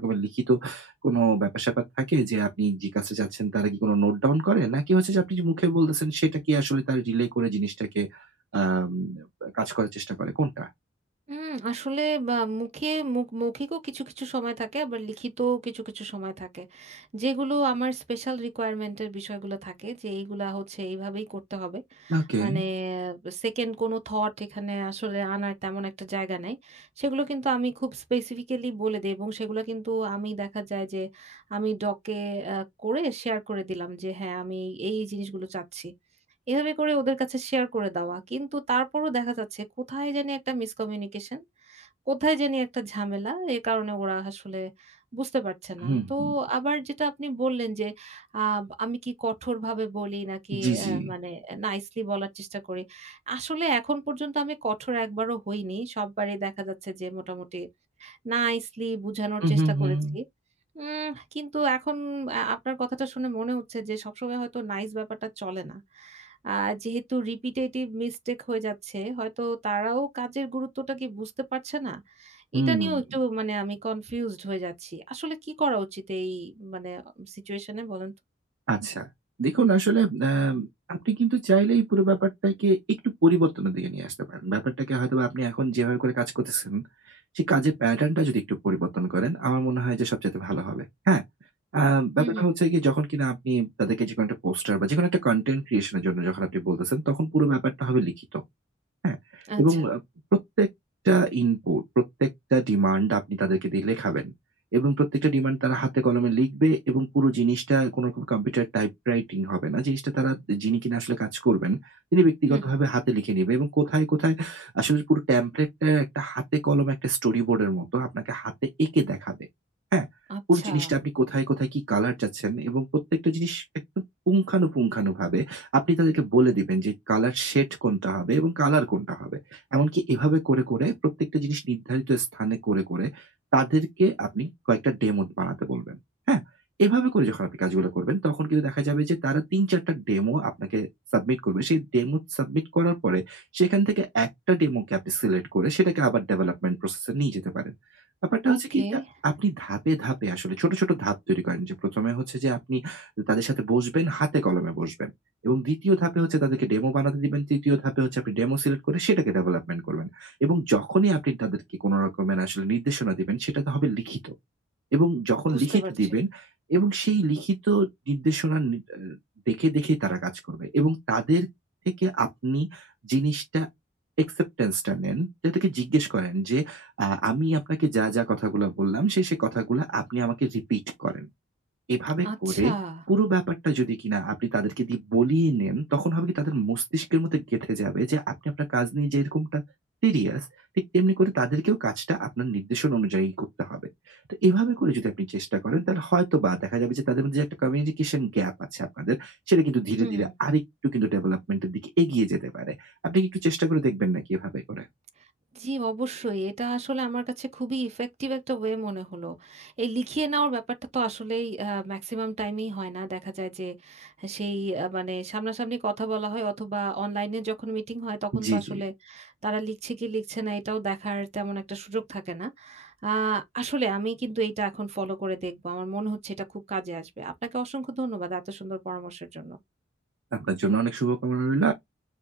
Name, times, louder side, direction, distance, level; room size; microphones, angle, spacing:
voice 1, 0.0-8.2 8.5-10.7 22.1-22.7 45.8-46.3 50.5-51.1 59.4-60.2 72.5-73.0 78.7-79.1 79.4-82.8 83.0-91.2 91.7-98.2 99.0-100.0 100.6-100.7 101.0-104.3 104.7-118.5 118.8-119.4 119.9-120.1 120.5-123.6 124.3-133.3 133.5-136.0 136.3-136.4 136.8-140.9 141.1-147.7 148.3-155.1 155.4-164.3 164.9-169.2 169.5-171.5 172.0-173.7 174.4-181.3 181.9-182.7 183.1-189.6 190.0-190.5 190.9-193.8 194.1-204.9 218.3-218.8 230.3-231.7, right 3 dB, 80° right, 0.6 m, -25 dB
voice 2, 11.3-22.1 22.4-35.9 36.5-57.7 58.0-60.3 60.8-78.1 92.2-92.5 99.5-99.9 112.5-112.8 120.3-120.9 148.5-149.0 165.5-165.9 182.2-183.0 200.0-200.3 205.6-210.6 210.9-229.6, right 3 dB, 35° right, 0.5 m, -30 dB
4.7 x 2.7 x 2.5 m
head